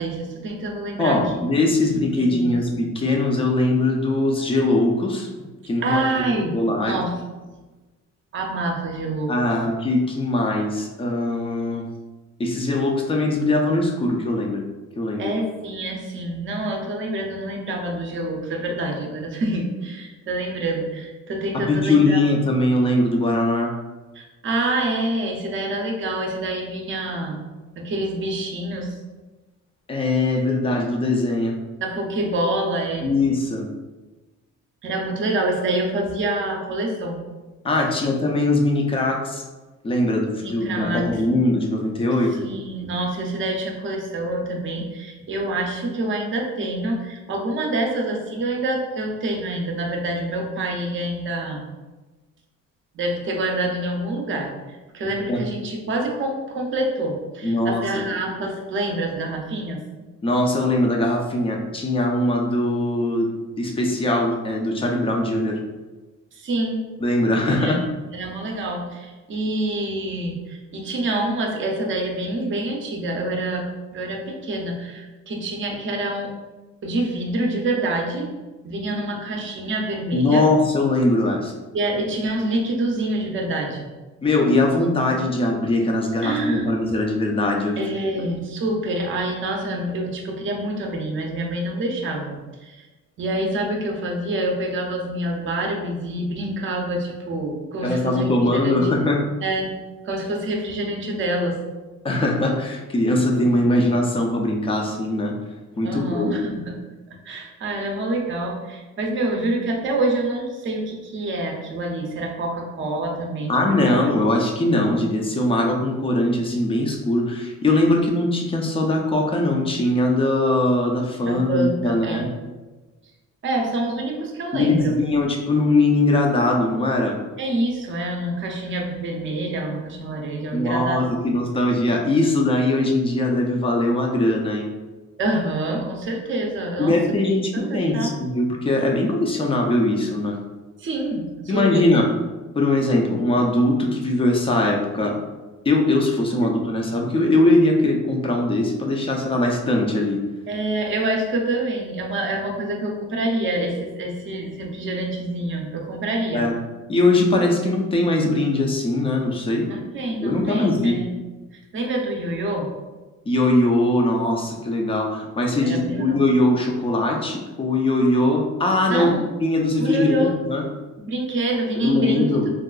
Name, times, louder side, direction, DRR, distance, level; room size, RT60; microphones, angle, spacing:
voice 1, 0.0-1.4 1.8-2.6 5.8-7.1 8.3-9.3 15.2-22.2 24.1-27.4 27.8-29.0 31.8-33.1 34.8-37.2 40.4-41.2 42.4-51.7 52.9-59.8 66.3-66.8 67.6-67.8 68.1-76.3 76.8-78.3 78.6-80.5 81.7-83.9 86.2-86.7 87.8-92.9 93.2-98.9 99.4-99.8 100.0-101.6 105.8-106.8 107.2-114.1 117.9-118.0 121.3-122.3 123.4-125.0 127.4-131.4 135.2-136.9 137.5-138.1 140.8-141.8 146.3-146.5 150.5-156.5 159.7-161.1 161.7-162.7 165.6-166.2 168.9-169.2 169.8-170.3 171.0-172.5, right 1 dB, 40° right, 1 dB, 0.5 m, -26 dB
voice 2, 1.0-6.0 6.5-7.0 9.3-11.8 12.4-14.6 15.0-15.3 21.5-23.7 29.9-31.6 33.0-33.7 37.6-39.4 39.8-42.5 55.3-55.4 57.4-58.0 60.2-65.6 67.0-67.9 80.1-81.5 84.2-88.1 97.8-99.3 102.0-105.3 105.8-106.4 113.5-122.3 124.5-127.2 130.5-134.7 136.8-140.4 141.5-142.1 142.6-145.2 145.7-150.2 156.3-156.6 156.9-159.7 160.2-161.0 163.3-169.1 169.4-170.6 171.8-172.5, left 2 dB, 20° left, 1 dB, 0.3 m, -21 dB
3.6 x 2.3 x 2.3 m, 1.2 s
cardioid pair, 155°, 31 cm